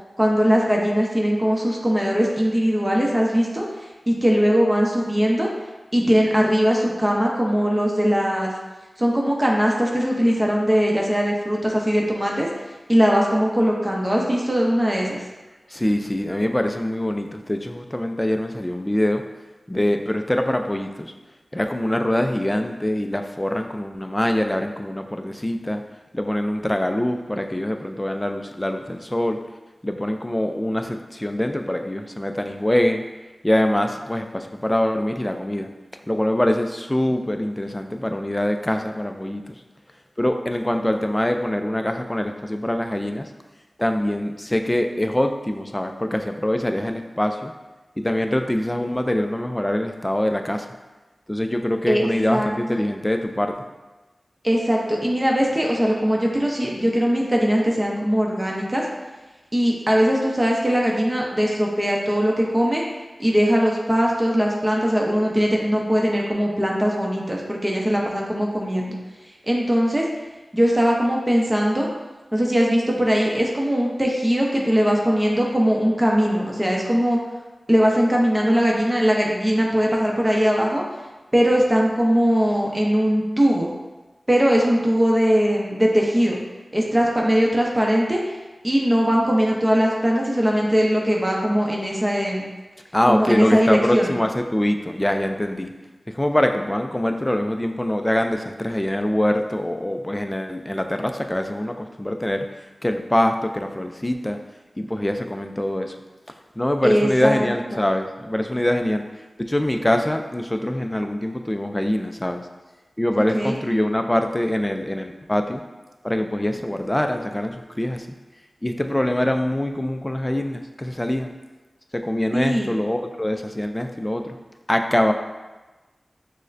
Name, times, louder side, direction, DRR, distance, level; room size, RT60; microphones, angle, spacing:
voice 1, 0.2-3.7 4.1-5.5 5.9-8.5 9.0-12.5 12.9-15.2 51.9-52.8 54.4-58.9 59.5-62.8 63.2-69.0 69.4-70.1 70.5-71.9 72.3-77.2 77.7-80.8 81.3-83.7 84.3-86.4 86.7-88.3 88.6-92.5 93.1-94.1 106.8-107.5 107.7-107.8 113.3-113.6 122.3-122.7, equal, 20° right, -2 dB, 0.7 m, -20 dB
voice 2, 15.7-19.2 19.7-21.1 21.5-25.8 26.1-29.4 29.8-33.0 33.4-35.7 36.1-39.6 40.2-43.3 43.8-47.5 48.0-50.7 51.3-53.7 92.9-95.7 96.1-104.4 104.8-106.0 106.6-109.0 109.4-112.5 113.0-115.6 116.0-118.1 118.6-121.3 121.9-124.4 124.7-125.1, left 1 dB, 20° left, 5 dB, 0.3 m, -24 dB
6.2 x 2.1 x 2.5 m, 1.2 s
cardioid pair, 40°, 0 cm